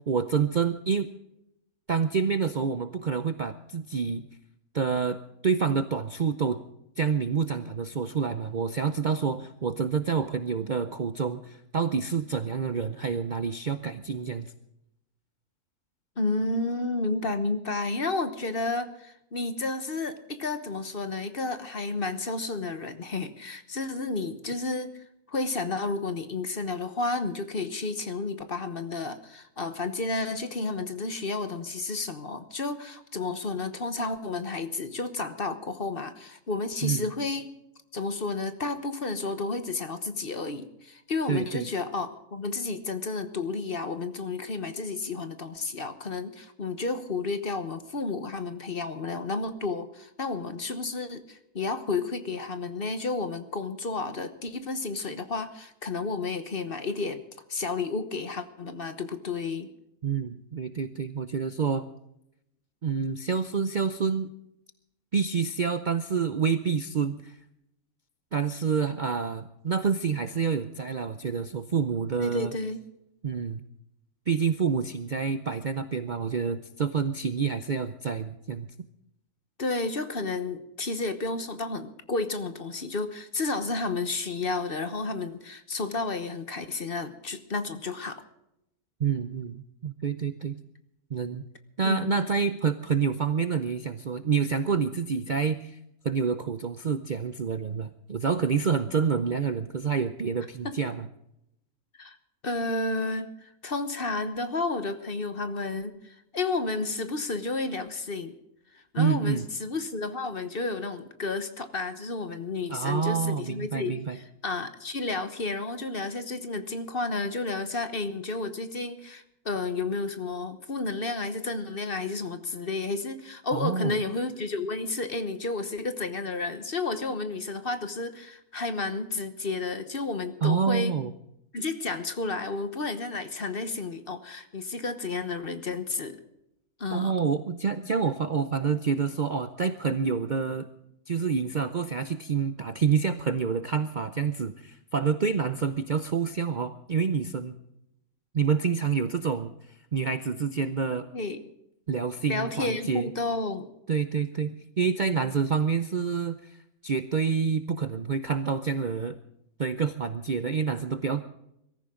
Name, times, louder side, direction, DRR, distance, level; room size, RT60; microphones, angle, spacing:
voice 1, 0.1-1.1 1.9-4.2 4.7-5.2 5.4-6.6 7.0-14.5 36.8-37.1 41.3-41.7 60.0-61.9 62.8-64.3 65.1-67.4 68.3-72.5 73.2-73.6 74.3-78.7 89.0-90.6 91.1-91.5 91.8-95.8 96.0-101.1 109.0-109.5 112.7-114.2 123.5-124.0 130.4-131.1 136.9-140.7 141.1-147.6 148.3-151.0 151.9-153.1 153.9-156.6 156.8-159.2 159.6-161.2, right 6 dB, 45° right, 11 dB, 0.6 m, -28 dB
voice 2, 16.2-24.9 25.3-37.5 37.9-57.2 57.5-59.7 72.2-72.8 79.6-88.2 91.8-92.3 100.6-100.7 102.0-102.2 102.4-108.4 108.9-130.9 131.5-136.2 136.8-137.1 151.1-151.4 152.3-153.7, left 3 dB, 40° left, 10 dB, 1.3 m, -31 dB
22.5 x 14.0 x 3.8 m, 0.81 s
omnidirectional pair, 1.5 m